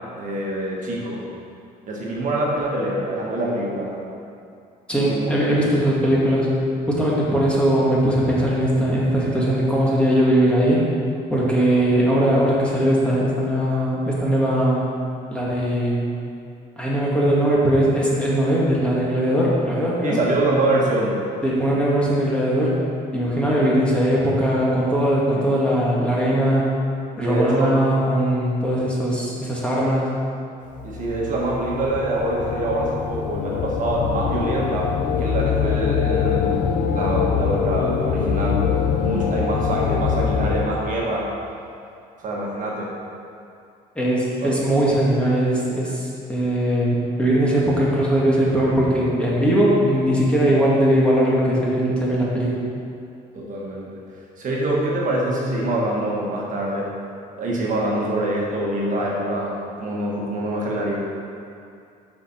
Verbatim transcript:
de chico. Y así mismo era la, la pelea, la, la película. Sí, he, he visto esas películas. Justamente por eso me puse a pensar en esta, en esta situación de cómo sería yo vivir ahí, porque ahora, ahora que salió esta, esta nueva, esta nueva, la de, ay, no me acuerdo el nombre, pero es, es, es noventa, la de Gladiador, la verdad, Sí, salió una nueva versión. de una nueva versión de Gladiador. Imagínate vivir en esa época con toda, con toda la, la arena Sí, de hecho, romana, con todas esos, esas armas. y sí, de hecho la nueva película de Gladiador que salió ahora hace poco, el año pasado, es más violenta que la que fue el- en la, la obra original, pues. Mucho, hay más sangre, más sanguinaria, más guerra. O sea, imagínate. Es, es muy sanguinario, es, es, eh, vivir en esa época incluso debe ser peor porque en vivo ni siquiera igual debe igualar lo que se ve, se ve en la película. Totalmente. Sergio, ¿qué te parece si seguimos hablando más tarde? Ahí seguimos hablando sobre esto y otras épocas, cómo nos, cómo nos arreglaría.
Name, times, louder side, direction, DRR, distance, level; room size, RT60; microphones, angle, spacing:
voice 1, 0.1-1.3 1.9-3.9 4.9-5.8 20.0-21.2 25.3-25.4 27.2-27.7 30.8-34.9 35.2-38.7 38.9-41.3 42.2-43.0 44.4-44.5 53.3-54.0 54.4-56.9 57.4-60.9, right 1 dB, 50° right, -3 dB, 1.5 m, -25 dB
voice 2, 4.9-6.5 6.9-10.8 11.3-14.8 15.3-16.1 16.8-20.2 21.4-22.8 23.1-26.6 27.2-30.1 43.9-52.5, right 1 dB, 5° left, -6 dB, 1.8 m, -20 dB
sound 1, 30.8-40.6, left 7 dB, 50° left, 0.6 m, -23 dB
7.0 x 5.0 x 6.0 m, 2.5 s
cardioid pair, 110°, 17 cm